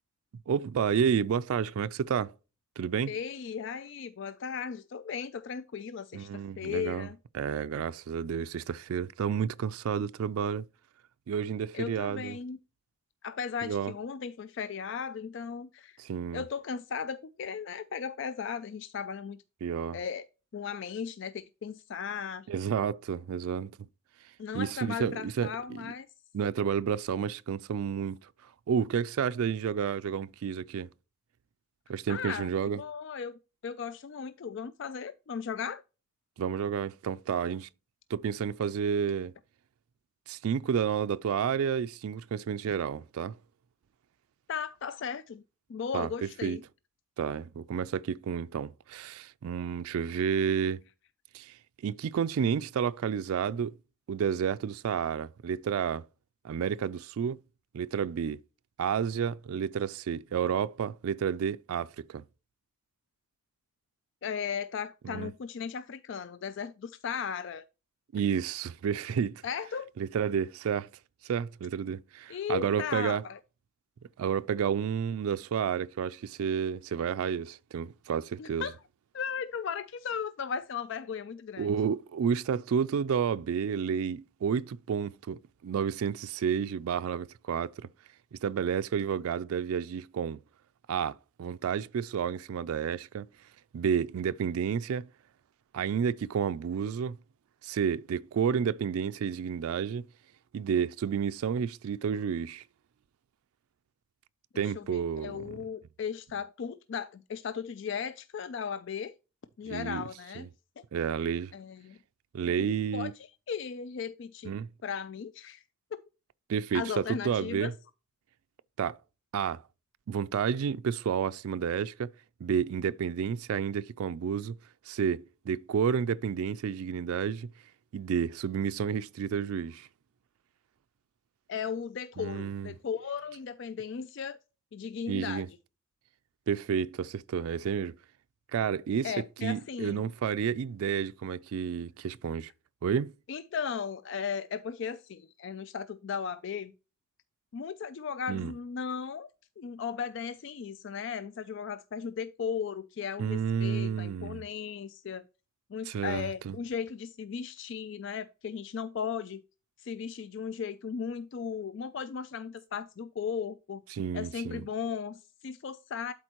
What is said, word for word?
Opa, e aí? Boa tarde, como é que você tá? Tudo bem? Ei, aí, boa tarde. Tô bem, tô tranquila, Hum, legal. sexta-feira. É, graças a Deus, sexta-feira. Tá muito cansado do trabalho. E hoje ainda é Eu feriado. também. Apesar E de que ó, ontem foi feriado, então eu sim, tô cansada porque, né, pega pesado. A gente trabalha muito pior. é, com a mente, né, tem que pensar. Exato, exato. Não é Isso, isso, trabalho é, isso é- braçal, mas não é trabalho braçal, mas cansa muito. Ou, o que é que você acha da gente jogar, jogar um quiz aqui? Faz tempo que a gente ah, não de joga? boa, eu, eu gosto muito. Vamos fazer? Vamos jogar? Vamos jogar. Então tá, a gente... Tô pensando em fazer cinco da, da tua área e cinco de conhecimento geral, tá? Tá, tá certo. Boa, Tá, gostei. perfeito. Tá, vou começar aqui com, então. Hum, deixa eu ver. Em que continente está localizado o deserto do Saara? Letra A, América do Sul. Letra B, Ásia. Letra C, Europa. Letra D, África. É, tá, tá no Hum, continente africano, deserto do Saara. Isso, perfeito. Certo? Letra D, certo, certo, letra D. Agora eu vou Eita, pegar, rapaz. agora eu vou pegar um da sua área, que eu acho que você, você vai errar esse, tenho quase certeza. Tomara que não, não vai ser uma vergonha muito grande. O, o Estatuto da O A B, Lei oito ponto novecentos e seis barra noventa e quatro, estabelece que o advogado deve agir com A. Vontade pessoal em cima da ética. B. Independência, ainda que com abuso. C. Decoro, independência e dignidade. E D. Submissão restrita ao juiz. Deixa eu Tempo. ver. É o estatuto, da, estatuto de ética da O A B, geral, Isso. né? É a lei. Lei. Pode repetir Hum? para mim Perfeito. as Estatuto da O A B. alternativas? Tá. A. Vontade pessoal acima da ética. B. Independência, ainda que com abuso. C. Decoro, independência e dignidade. E D. Submissão irrestrita ao juiz. É o decoro. Hum. Decoro, independência e E dig- dignidade. Perfeito, acertou. É esse aí mesmo. Cara, esse É, porque aqui eu não assim. faria ideia de como é que, que responde. Oi? Então, é, é porque assim, é no estatuto da O A B. Muitos advogados Hum. não obedecem isso, né? Muitos advogados perdem o decoro, que é o respeito, a Hum. imponência, muito- é, Certo. o jeito de se vestir, né? Porque a gente não pode se vestir de um jeito muito. Não pode mostrar muitas partes do corpo. É Sim, sempre sim. bom. Se for saia.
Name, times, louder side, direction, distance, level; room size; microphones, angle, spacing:
voice 1, 0.5-2.3 2.8-3.1 6.1-7.1 7.3-10.7 11.3-12.4 13.6-13.9 16.0-16.4 19.6-20.0 22.5-23.7 24.5-25.8 26.3-28.2 28.7-30.9 31.9-32.8 36.4-37.7 38.1-39.3 40.3-43.4 45.9-46.1 46.4-46.6 47.2-50.8 51.3-51.6 51.8-53.7 54.1-56.1 56.4-57.4 57.7-58.4 58.8-62.2 65.0-65.3 68.1-69.4 70.0-70.9 71.2-73.2 74.2-78.6 81.6-87.9 88.3-90.4 90.9-93.3 93.7-95.1 95.7-97.2 97.6-100.0 100.5-102.6 104.6-105.6 109.7-110.0 110.4-110.5 110.9-111.5 112.3-113.1 114.4-114.7 116.5-116.8 117.2-117.7 118.8-119.0 119.3-119.6 120.1-122.1 122.4-124.5 124.9-127.5 127.9-129.9 132.2-132.7 135.1-135.5 136.5-138.0 138.5-139.1 139.4-142.5 142.8-143.1 148.3-148.5 153.2-154.4 155.9-156.5 163.9-164.6, right 7 dB, 85° right, 0.3 m, -30 dB
voice 2, 3.1-7.2 11.7-12.6 13.2-16.0 16.3-19.4 19.9-20.3 20.5-22.5 24.4-26.1 32.1-32.5 32.8-35.8 44.5-45.4 45.7-46.6 64.2-67.6 69.4-69.9 72.3-73.4 78.4-78.8 79.1-81.8 104.5-109.1 109.6-110.5 110.8-110.9 111.5-112.0 112.4-112.7 112.9-113.1 113.5-114.5 114.8-115.6 115.9-116.0 116.7-117.7 131.5-134.4 134.7-135.4 139.0-140.0 143.3-146.7 147.5-149.3 149.6-155.2 155.7-159.4 159.8-163.8 164.1-166.1, left 6 dB, 55° left, 0.3 m, -36 dB
12.0 x 4.3 x 2.9 m
head